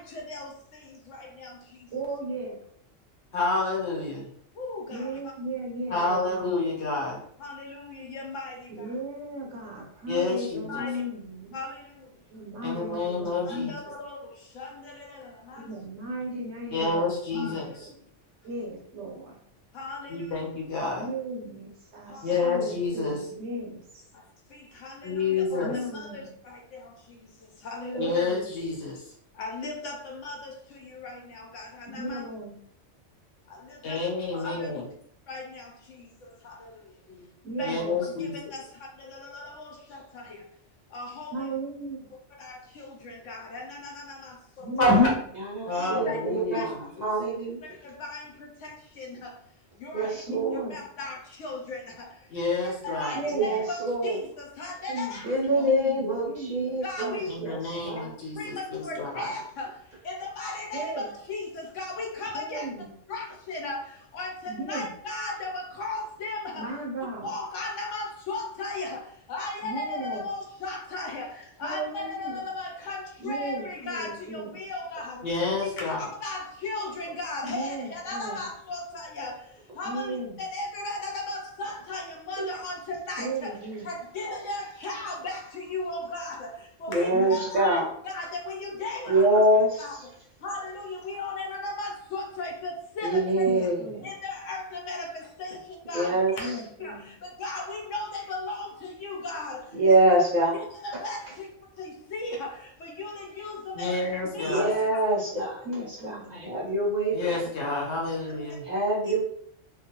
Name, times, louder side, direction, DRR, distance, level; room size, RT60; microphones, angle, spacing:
voice 1, 0.0-1.9 4.5-5.2 7.4-8.9 10.6-11.0 11.5-12.2 13.4-15.7 17.3-17.7 19.7-20.4 22.1-22.3 24.1-28.2 29.3-32.3 33.5-34.0 34.3-34.7 35.3-37.0 37.6-37.8 38.2-40.5 40.9-41.5 42.4-44.7 45.8-46.2 46.5-46.7 47.8-49.4 49.7-50.2 50.7-52.3 52.6-55.7 56.8-57.3 58.3-62.7 63.1-66.7 67.2-75.3 75.6-83.5 83.8-87.8 88.0-89.3 89.8-89.9 90.4-93.7 94.0-100.2 100.8-101.5 101.8-105.0 108.0-108.1 108.5-108.6 109.0-109.2, left 2 dB, 85° left, 0 dB, 1.0 m, -37 dB
voice 2, 1.9-2.6 4.9-6.3 8.7-11.6 12.3-14.0 15.6-17.9 18.4-19.4 20.9-24.0 25.6-26.3 27.9-28.5 31.9-32.6 37.4-38.0 41.3-42.1 44.6-45.2 50.3-50.8 53.1-53.6 54.9-57.6 60.7-61.1 62.3-62.9 64.5-64.9 66.5-67.3 69.6-70.2 71.6-72.4 73.2-74.6 77.4-78.4 79.8-80.4 83.2-83.9 87.1-87.5 93.5-94.1 96.4-97.1 105.6-106.4, right 2 dB, 65° right, -2 dB, 1.1 m, -36 dB
voice 3, 3.3-4.3 5.9-7.2 10.1-10.6 12.6-13.7 16.7-17.6 20.1-21.1 22.2-23.2 25.0-25.8 28.0-29.0 33.8-34.8 37.2-37.3 37.6-38.3 44.8-45.1 45.7-47.1 52.3-53.2 57.3-59.3 75.2-76.0 103.7-104.7 107.1-108.7, left 3 dB, 65° left, -3 dB, 1.1 m, -28 dB
voice 4, 45.5-47.6 49.9-50.6 53.3-54.2 55.2-57.1 57.4-57.6 57.8-58.2 82.4-82.5 84.2-84.4 86.9-87.9 89.1-90.0 93.0-93.8 95.9-96.5 99.7-100.5 104.4-105.7 106.0-107.5 108.6-109.2, right 1 dB, 45° right, -6 dB, 0.6 m, -25 dB
2.5 x 2.3 x 2.8 m, 0.66 s
omnidirectional pair, 1.2 m